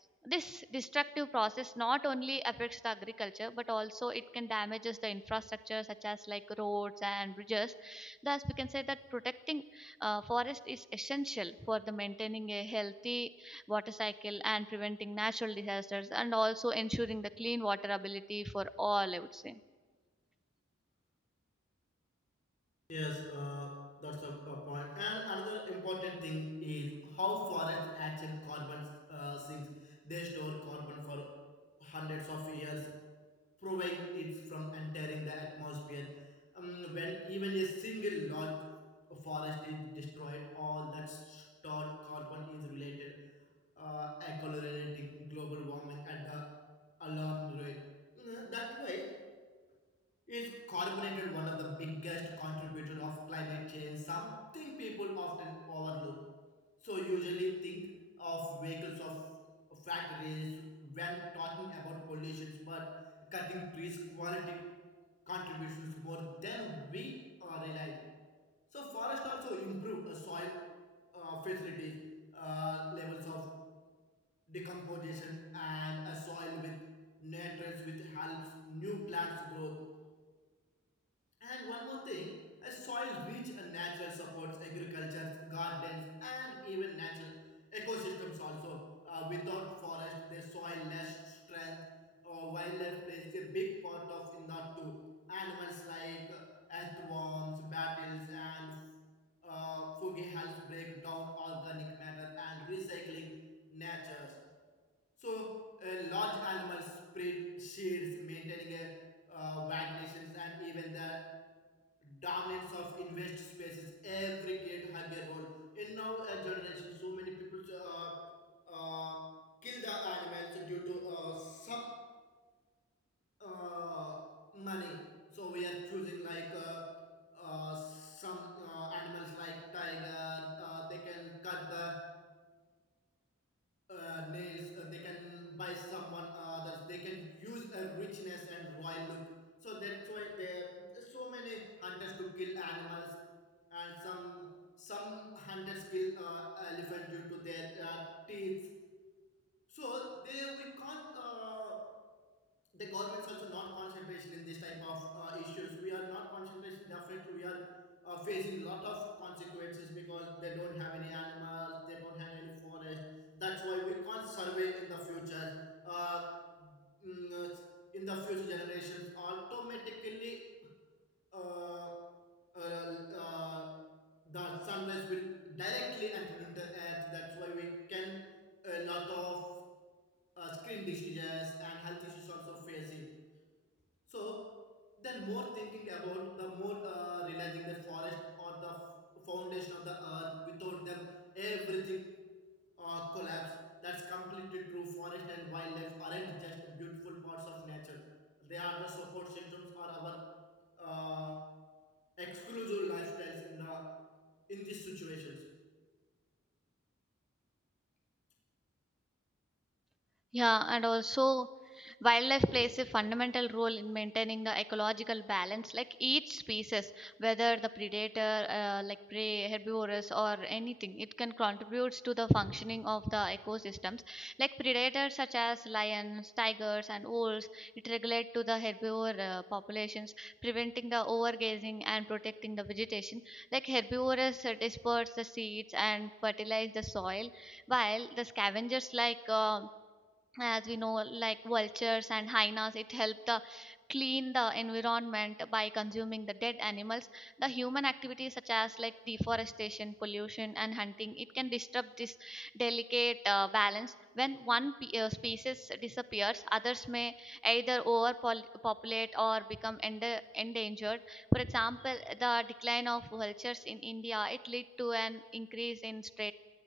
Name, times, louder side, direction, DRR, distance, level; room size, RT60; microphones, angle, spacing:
voice 1, 0.2-19.6 210.3-211.5 211.7-239.7 240.3-266.3, equal, ahead, 14 dB, 0.6 m, -35 dB
voice 2, 22.9-31.3 31.8-32.9 33.6-38.6 39.1-43.2 43.8-46.5 47.0-47.8 48.1-49.1 50.3-56.2 56.8-59.3 59.7-62.9 63.3-64.6 65.3-68.1 68.7-70.6 71.1-72.0 72.3-73.5 74.5-76.8 77.2-79.8 81.4-82.3 82.6-87.4 87.7-91.8 92.2-95.0 95.3-98.8 99.4-103.3 103.7-104.3 105.2-109.0 109.3-111.3 112.0-118.2 118.7-119.3 119.6-121.9 123.4-124.3 124.5-125.0 125.3-126.9 127.3-132.0 133.9-139.3 139.6-143.1 143.7-144.5 144.8-148.6 149.7-151.8 152.7-157.6 158.0-163.0 163.4-165.5 165.8-166.3 166.6-166.7 167.0-167.6 167.9-170.4 171.3-172.0 172.5-173.7 174.2-178.2 178.6-179.5 180.4-183.1 184.1-184.4 185.0-188.8 189.2-191.1 191.3-192.1 192.8-193.6 193.8-198.0 198.4-200.2 200.8-201.4 202.2-203.9 204.5-205.4, left 1 dB, 35° left, 1 dB, 4.8 m, -42 dB
19.0 x 18.5 x 9.5 m, 1.5 s
head